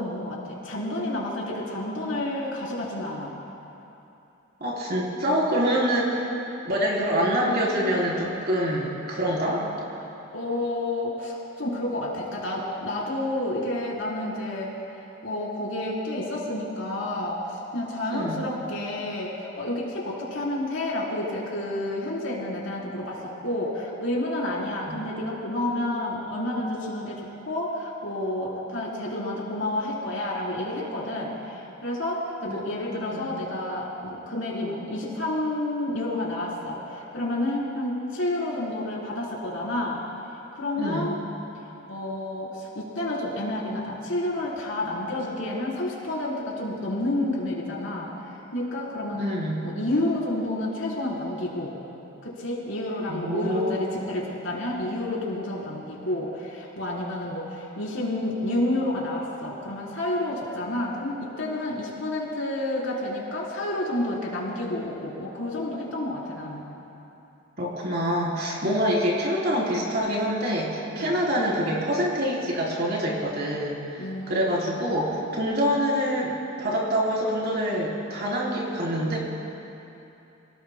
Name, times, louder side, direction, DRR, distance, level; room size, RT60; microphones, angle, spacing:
voice 1, 0.0-3.3 10.0-40.0 40.3-41.1 41.9-48.1 48.5-51.8 52.2-66.7 68.6-68.8 71.0-71.2 74.0-74.6, left 1 dB, 70° left, -4 dB, 3.8 m, -30 dB
voice 2, 4.6-6.3 6.6-9.6 18.1-18.4 24.9-25.0 32.5-32.8 33.0-33.3 40.8-41.1 49.2-49.6 53.1-53.8 67.6-76.3 76.6-79.2, equal, 50° right, -4 dB, 3.6 m, -26 dB
28.5 x 18.0 x 2.2 m, 2.9 s
head